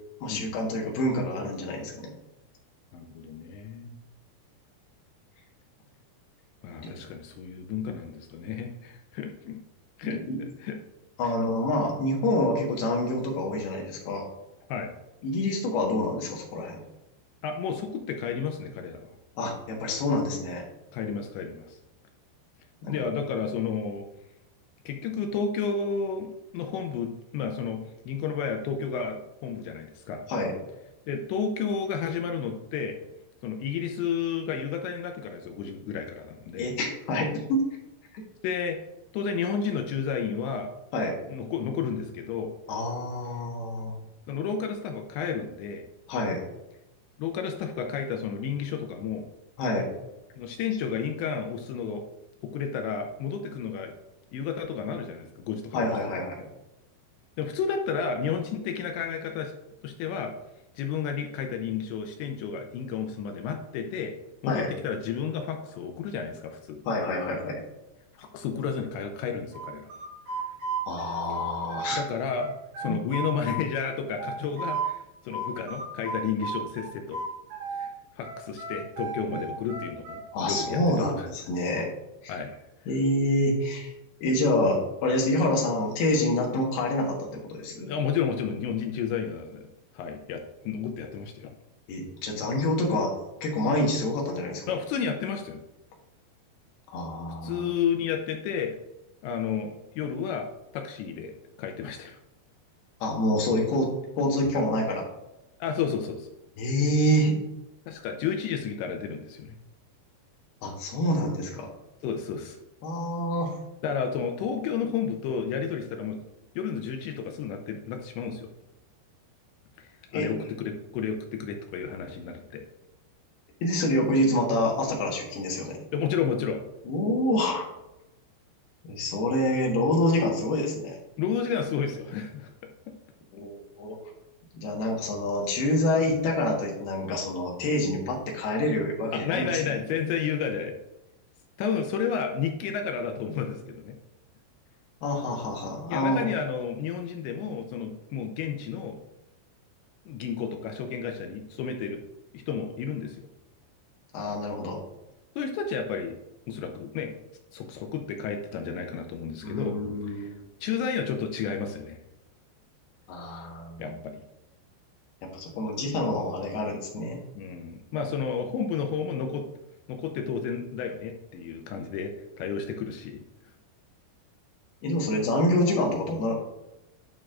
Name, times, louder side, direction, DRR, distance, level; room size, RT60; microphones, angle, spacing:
voice 1, 0.2-2.1 6.8-6.9 10.0-10.4 11.2-14.3 15.2-16.8 19.4-20.6 22.8-23.0 30.3-30.5 36.6-37.7 40.9-41.2 42.7-43.9 46.1-46.4 49.6-49.9 55.7-56.5 64.5-64.7 66.9-67.6 70.9-72.0 72.9-73.0 80.3-81.9 82.2-82.4 82.9-83.9 84.2-87.9 91.9-93.1 93.4-94.7 96.9-97.7 103.0-103.9 104.2-105.1 106.6-107.4 110.6-111.7 112.8-113.5 120.1-120.3 123.6-125.8 126.9-127.7 128.8-131.0 133.3-134.0 134.5-139.6 145.0-146.3 154.1-154.8 159.4-160.3 163.1-164.0 165.2-167.2 174.8-176.3, left 1 dB, 65° left, -1 dB, 3.0 m, -27 dB
voice 2, 2.9-4.0 6.6-9.6 10.0-10.2 10.6-10.8 11.2-11.3 14.7-14.9 17.4-19.1 20.9-21.8 22.9-24.1 24.9-30.2 31.1-33.0 33.4-36.7 38.4-38.8 39.1-40.7 41.3-42.5 44.3-45.9 47.2-49.3 50.4-52.1 52.4-53.9 54.3-56.0 57.4-59.6 59.8-60.3 60.8-64.1 64.4-66.8 68.2-69.9 71.9-72.5 72.8-77.2 77.7-81.3 82.3-82.5 87.9-89.7 89.9-91.6 94.7-95.6 97.4-98.7 99.2-100.5 100.7-101.3 101.6-102.2 105.6-106.3 107.9-109.6 112.0-112.6 113.8-116.2 116.6-118.5 119.8-122.6 125.9-126.6 131.2-132.5 132.9-133.0 139.1-140.8 141.6-144.0 145.9-149.0 150.1-152.0 152.3-153.2 155.4-156.2 156.5-157.2 157.5-159.8 160.1-160.3 160.6-162.0 163.8-164.2 167.4-169.5 169.9-173.2, left 7 dB, 85° left, 4 dB, 2.7 m, -31 dB
sound 1, 69.5-72.1 72.4-74.9 75.3-77.9 78.2-80.9, right 3 dB, 80° right, 4.9 m, -34 dB
11.0 x 6.1 x 2.5 m, 0.92 s
omnidirectional pair, 5.5 m